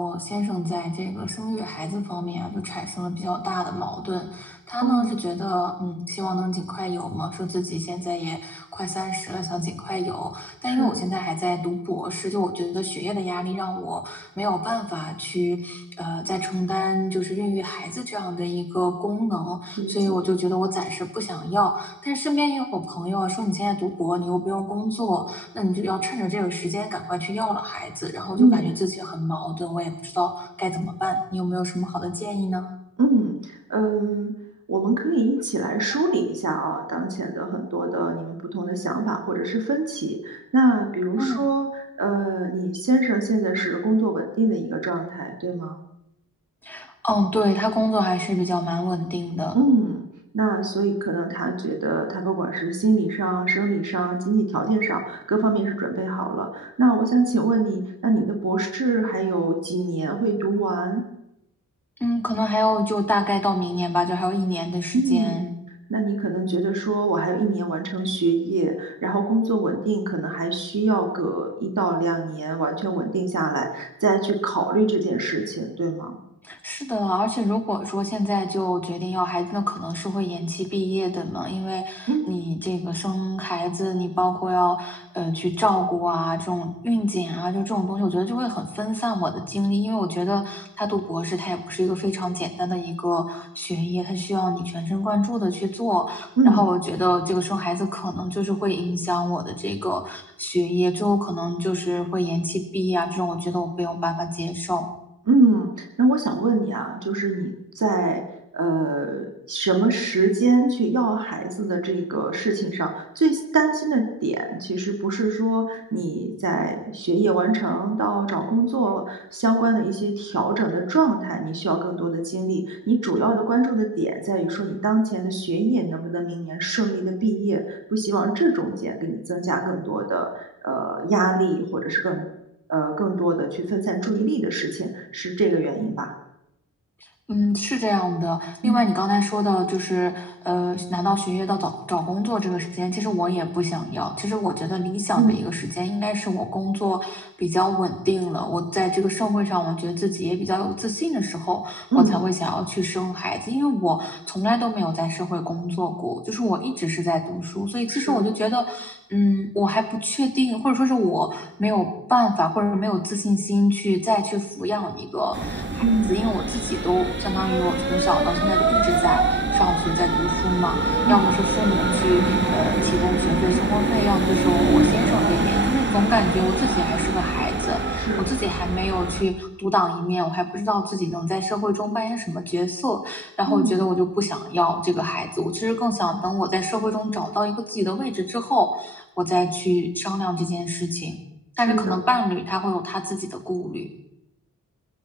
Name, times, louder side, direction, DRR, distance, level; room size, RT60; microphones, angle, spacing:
voice 1, 0.0-32.7 41.2-41.4 46.6-49.6 62.0-65.5 76.4-104.9 137.3-165.8 166.1-191.2 191.6-193.9, left 1 dB, 5° left, 5 dB, 2.4 m, -25 dB
voice 2, 4.8-5.1 10.7-11.0 19.8-20.2 28.4-28.8 33.0-34.3 34.7-45.8 49.5-50.1 50.3-61.0 64.9-65.6 65.9-76.2 82.1-82.3 96.4-96.6 105.3-108.2 108.5-132.2 132.7-136.1 138.6-138.8 145.2-145.3 151.9-152.2 157.9-158.2 165.8-166.3 171.1-171.3 178.0-178.3 183.5-183.8 191.6-192.0, right 3 dB, 60° right, 4 dB, 2.1 m, -23 dB
sound 1, 165.3-179.2, right 3 dB, 30° right, 1.5 m, -22 dB
21.0 x 15.0 x 4.1 m, 0.80 s
wide cardioid pair, 80°, 35 cm